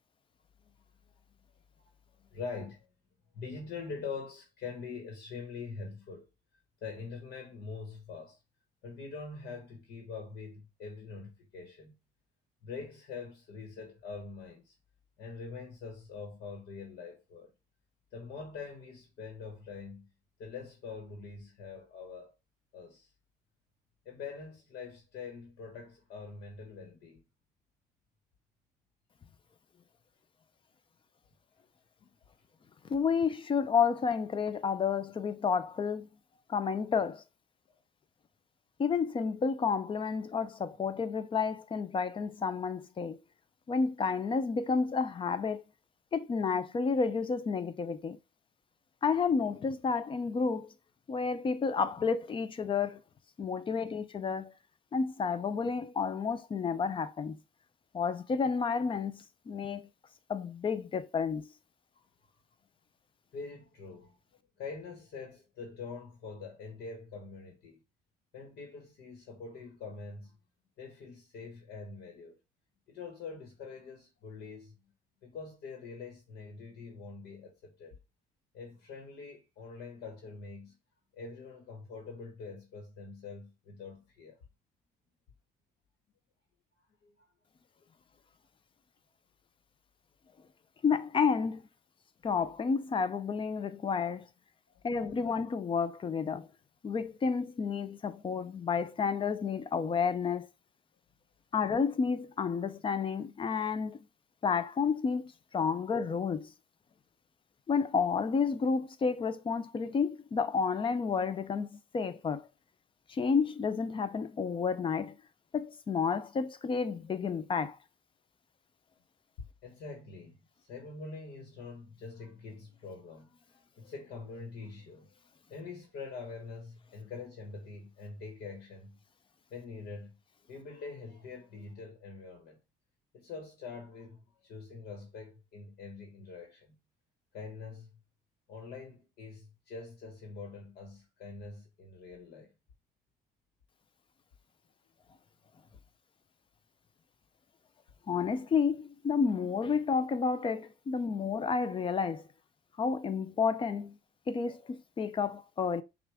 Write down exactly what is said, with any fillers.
Right. Digital detox can be extremely helpful. The internet moves fast, but we don't have to keep up with every notification. Breaks helps reset our minds and reminds us of our real life world. The more time we spend offline, the less power bullies have over us. A balanced lifestyle protects our mental well-being. We should also encourage others to be thoughtful commenters. Even simple compliments or supportive replies can brighten someone's day. When kindness becomes a habit, it naturally reduces negativity. I have noticed that in groups where people uplift each other, motivate each other, and cyberbullying almost never happens. Positive environments makes a big difference. Very true. Kindness sets the tone for the entire community. When people see supportive comments, they feel safe and valued. It also discourages bullies because they realize negativity won't be accepted. A friendly online culture makes everyone comfortable to express themselves without fear. In the end, stopping cyberbullying requires everyone to work together. Victims need support, bystanders need awareness, adults need understanding, and platforms need stronger rules. When all these groups take responsibility, the online world becomes safer. Change doesn't happen overnight, but small steps create big impact. Exactly. Cyberbullying is not just a kid's problem, it's a community issue. When we spread awareness, encourage empathy, and take action when needed, we build a healthier digital environment. It all starts with choosing respect in every interaction. Kindness online is just as important as kindness in real life. Honestly, the more we talk about it, the more I realize how important it is to speak up early.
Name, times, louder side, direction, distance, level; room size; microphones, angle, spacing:
voice 1, 2.2-2.9 3.3-6.3 6.8-8.4 8.8-12.0 12.6-14.7 15.2-17.5 18.1-20.1 20.4-22.3 22.7-23.1 24.0-27.2 32.0-32.1 37.7-37.8 61.9-62.0 63.3-64.2 64.6-67.8 68.3-70.4 70.8-72.4 72.9-74.9 75.2-78.0 78.5-80.8 81.1-84.4 87.0-87.3 94.7-95.3 119.6-125.1 125.5-129.0 129.5-130.2 130.5-132.6 133.1-136.8 137.3-138.0 138.5-142.5, left 4 dB, 75° left, 1.4 m, -44 dB
voice 2, 32.9-36.1 36.5-37.2 38.8-43.2 43.7-45.6 46.1-48.2 49.0-50.7 51.1-53.0 53.4-54.5 54.9-57.4 57.9-59.9 60.3-61.5 90.8-91.6 92.2-94.3 94.8-96.5 96.8-100.5 101.5-104.0 104.4-106.5 107.7-112.5 113.1-115.2 115.5-117.8 148.1-152.2 152.8-153.9 154.3-155.8, left 5 dB, 30° left, 0.5 m, -31 dB
6.0 x 2.5 x 3.5 m
cardioid pair, 110°, 17 cm